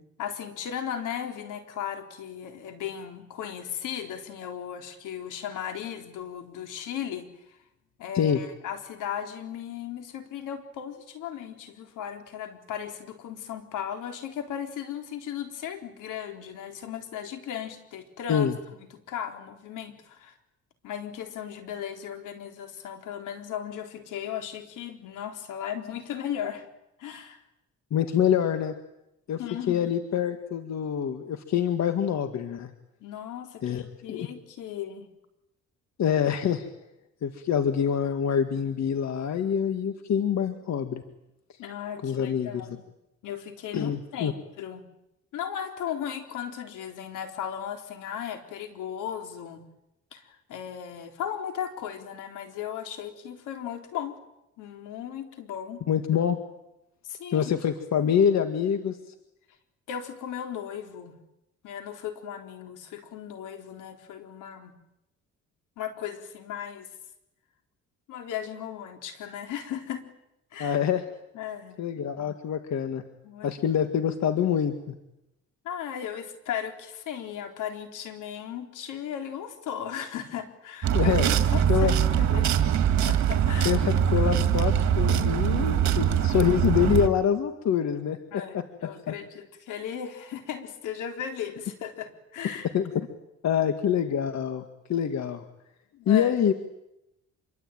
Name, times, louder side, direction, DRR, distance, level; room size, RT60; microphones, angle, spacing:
voice 1, 0.2-7.6 8.0-18.5 19.1-20.3 20.8-26.7 27.0-27.4 29.4-29.9 33.0-35.1 41.6-42.8 43.2-44.8 45.3-49.6 50.1-54.1 54.6-55.8 57.0-57.5 59.9-61.1 61.6-64.7 65.8-66.9 68.1-70.1 70.5-70.8 71.3-71.8 73.2-73.5 75.6-82.7 83.0-83.7 88.3-92.7 95.9-96.3, left 9 dB, 85° left, 5 dB, 3.8 m, -36 dB
voice 2, 27.9-28.7 29.3-29.4 29.7-32.7 33.6-34.3 36.0-36.7 37.2-41.0 42.0-42.8 43.7-44.3 55.9-56.4 57.3-59.0 70.6-71.0 71.8-73.0 73.4-74.9 80.9-81.3 81.7-81.9 83.7-88.2 88.5-88.6 89.1-89.2 92.7-92.8 93.4-94.6 94.9-95.4 96.1-96.5, left 8 dB, 65° left, 7 dB, 2.0 m, -25 dB
sound 1, 80.8-87.1, right 9 dB, 65° right, 2.2 m, -23 dB
27.0 x 23.5 x 9.2 m, 0.88 s
cardioid pair, 90°, 30 cm